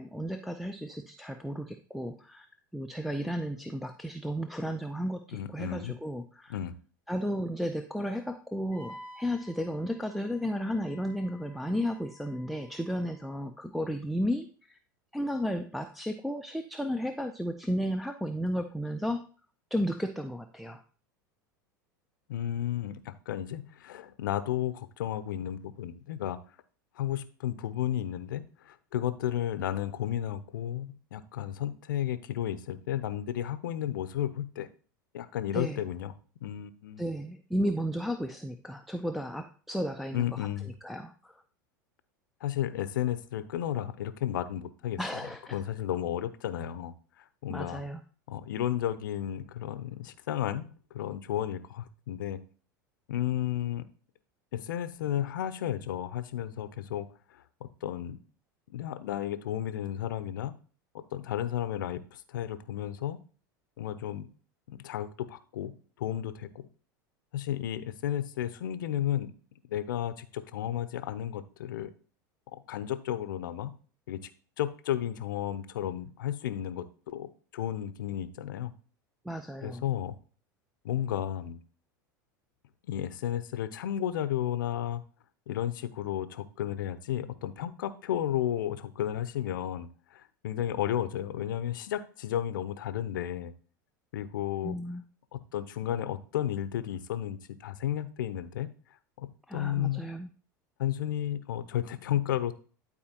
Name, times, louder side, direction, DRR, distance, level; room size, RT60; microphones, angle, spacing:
voice 1, 0.0-2.5 2.7-6.6 7.1-14.8 15.1-19.3 19.7-20.8 35.5-35.8 37.0-40.3 40.8-41.4 45.0-45.6 47.5-48.0 79.2-79.8 94.6-95.0 99.5-100.3, equal, ahead, 6 dB, 0.5 m, -33 dB
voice 2, 5.3-5.9 6.5-6.7 22.3-26.4 27.0-34.7 35.1-36.1 36.4-37.2 40.1-40.7 42.4-45.0 45.5-47.8 48.3-52.4 53.1-53.9 54.5-58.2 58.7-60.6 60.9-63.2 63.8-64.3 64.7-65.7 66.0-66.6 67.3-69.3 69.7-71.9 72.5-73.7 74.1-74.3 74.6-78.7 79.6-80.2 80.8-81.6 82.9-85.0 85.5-93.5 94.1-94.8 95.3-98.7 99.2-100.0 100.8-102.5, left 11 dB, 75° left, 14 dB, 0.6 m, -33 dB
Wind instrument woodwind instrument, 8.7-13.3, equal, 20° right, 3.6 m, -52 dB
11.5 x 4.2 x 2.8 m, 0.41 s
hypercardioid pair, 90°, 11 cm